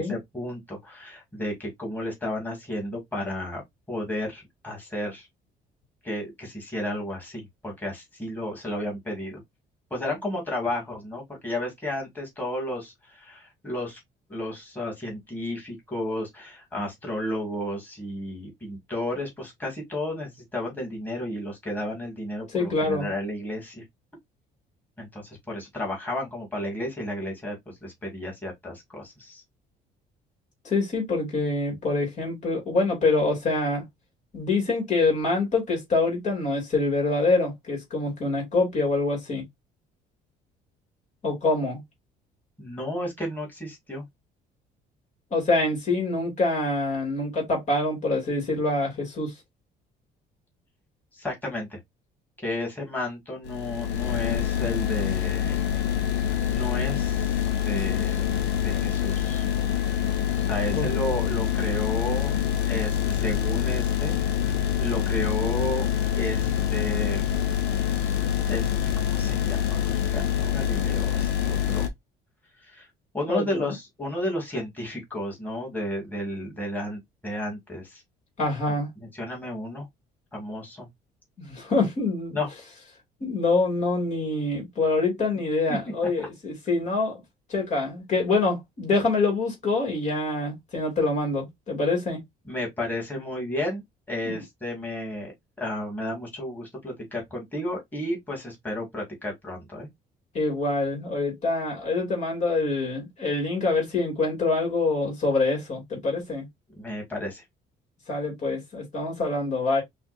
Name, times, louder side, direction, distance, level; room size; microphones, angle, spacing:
voice 1, 0.0-3.6 3.9-5.3 6.0-9.4 9.9-14.0 14.3-23.8 25.0-29.4 42.6-44.1 51.1-51.8 52.4-55.6 56.3-57.2 57.6-58.2 58.6-59.4 60.5-62.4 62.6-64.1 64.8-65.9 66.1-67.3 68.5-68.7 69.0-71.9 72.6-72.9 73.1-78.0 79.1-79.9 80.3-80.9 82.3-82.5 85.7-85.8 92.5-95.3 95.6-99.9 106.7-107.4, left 1 dB, 10° left, 2.4 m, -32 dB
voice 2, 22.5-23.1 30.6-33.8 34.3-39.4 41.2-41.8 45.3-49.3 60.7-60.9 73.3-73.7 78.4-78.9 81.4-82.4 83.2-87.2 87.5-92.2 94.3-94.4 100.3-106.5 108.1-109.8, left 3 dB, 45° left, 2.4 m, -25 dB
sound 1, 53.4-71.9, left 10 dB, 85° left, 0.8 m, -26 dB
5.6 x 2.5 x 2.6 m
cardioid pair, 110°, 17 cm